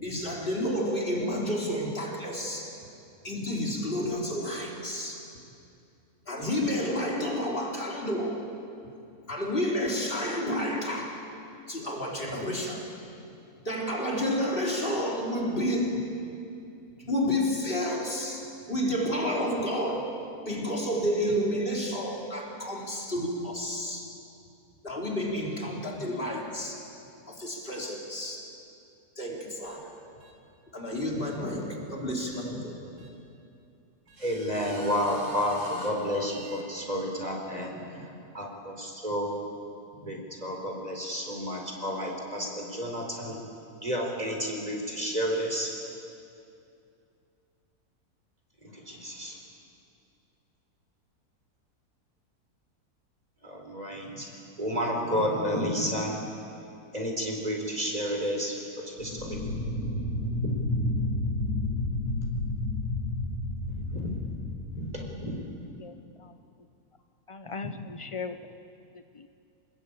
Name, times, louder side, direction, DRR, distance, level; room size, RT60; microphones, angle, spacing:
voice 1, 0.0-2.7 3.2-5.2 6.3-8.4 9.3-11.2 11.7-12.9 13.6-16.2 17.0-20.1 20.5-24.1 24.8-26.8 27.3-28.5 29.2-29.9 30.7-33.1, equal, 35° left, -2 dB, 3.9 m, -30 dB
sound 1, 29.6-29.7 30.2-30.3 31.3-31.4 32.3-32.4 33.0-33.1 34.1-36.6, right 1 dB, 80° right, 4.1 m, -47 dB
voice 2, 34.2-37.8 38.3-39.3 39.9-43.4 43.8-45.7 48.6-49.4 53.4-54.3 54.6-56.2 56.9-58.6 58.9-59.4 60.4-60.5 63.7-64.1 64.7-65.3, equal, 25° right, 0 dB, 4.3 m, -31 dB
sound 2, 59.0-65.4, left 2 dB, 80° left, 4.8 m, -31 dB
voice 3, 65.8-66.4 67.3-68.4 68.9-69.3, left 5 dB, 50° left, 8 dB, 0.3 m, -39 dB
28.0 x 20.5 x 8.7 m, 2.6 s
omnidirectional pair, 1.6 m